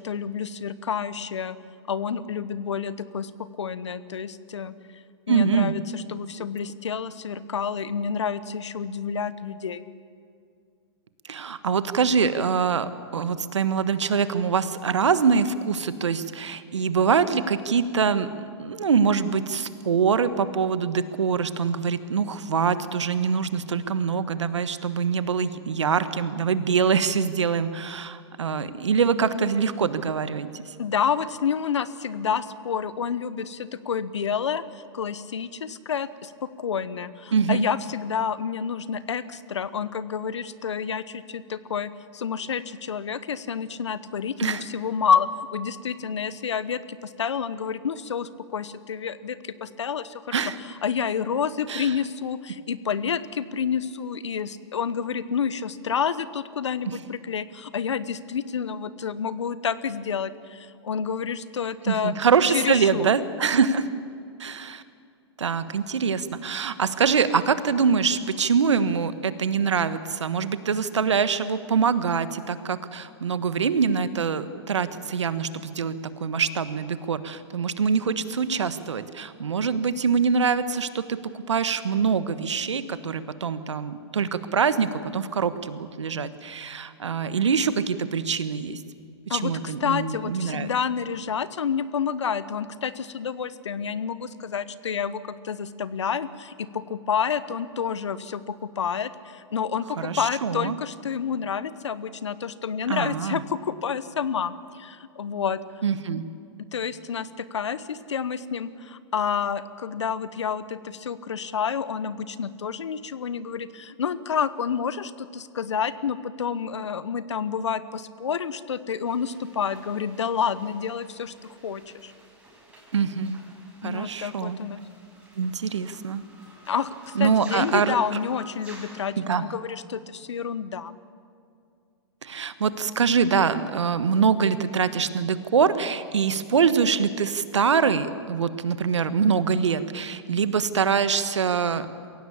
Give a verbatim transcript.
что люблю сверкающее, а он любит более такое спокойное. То есть э, мне Мгм. нравится, чтобы все блестело, сверкало, и мне нравится еще удивлять людей. А вот скажи, э, вот с твоим молодым человеком у вас разные вкусы, то есть и бывают ли какие-то, ну, может быть, споры по поводу декора, что он говорит, ну, хватит, уже не нужно столько много, давай, чтобы не было я- ярким, давай белое все сделаем. Э, Или вы как-то легко договариваетесь? Да, вот с ним у нас всегда споры. Он любит все такое белое, классическое, спокойное. А я Мгм. всегда, мне нужно экстра. Он как говорит, что я чуть-чуть такой сумасшедший человек, если я начинаю творить, мне всего мало. Вот действительно, если я ветки поставила, он говорит, ну все, успокойся, ты ве- ветки поставила, все хорошо. А я и розы принесу, и палетки принесу, и с- он говорит, ну еще стразы тут куда-нибудь приклей. А я действительно вот э, могу так и сделать. Он говорит, что Мгм. это Хороший совет, чересчур. да? Так, интересно. А скажи, а как ты думаешь, почему ему это не нравится? Может быть, ты заставляешь его помогать, и так как много времени на это тратится явно, чтобы сделать такой масштабный декор, то, может, ему не хочется участвовать. Может быть, ему не нравится, что ты покупаешь много вещей, которые потом там только к празднику, а потом в коробке будут лежать. А, Или еще какие-то причины есть, А почему вот, это кстати, м, вот не нравится? всегда наряжать он мне помогает. Он, кстати, с удовольствием. Я не могу сказать, что я его как-то заставляю. И покупает, он тоже все покупает. Но он покупает Хорошо. только, что ему нравится обычно, а то, что мне нравится, я А, покупаю сама. Вот. мгм. То есть у нас такая система с ним. А когда вот я вот это все украшаю, он обычно тоже ничего не говорит. Ну, он как, он может что-то сказать, но потом, э, мы там, бывает, поспорим что-то, и он уступает, говорит: "Да ладно, делай все, что хочешь". Мгм. Вот так Хорошо. вот у нас. Интересно. Ах, кстати, Ну, а, деньги, а р- да, он не очень любит тратить. Он да. говорит, что это все ерунда. Вот скажи, да, э, много ли ты тратишь на декор и используешь ли ты старый, вот, например, много лет, либо стараешься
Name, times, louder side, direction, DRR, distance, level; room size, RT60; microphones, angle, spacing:
voice 1, 0.0-1.6 1.9-3.3 3.6-4.7 5.3-9.8 30.8-50.3 50.8-62.1 62.5-63.1 89.3-105.6 106.7-121.3 121.6-122.1 123.8-124.8 126.7-130.9, left 7 dB, 80° left, 16 dB, 1.1 m, -29 dB
voice 2, 5.3-5.7 11.3-18.3 18.6-30.8 37.3-37.7 44.4-44.6 50.3-50.6 51.7-51.9 61.9-63.9 64.4-64.8 65.4-81.2 81.5-88.8 89.3-90.7 100.0-100.8 102.9-103.4 105.8-106.3 122.9-123.4 123.8-124.6 125.4-126.2 127.1-128.0 129.3-129.5 132.2-141.9, right 6 dB, 85° right, 13 dB, 1.3 m, -24 dB
sound 1, 119.0-129.0, right 1 dB, 10° right, 6.4 m, -51 dB
22.5 x 16.5 x 8.6 m, 2.3 s
hypercardioid pair, 115°, 15 cm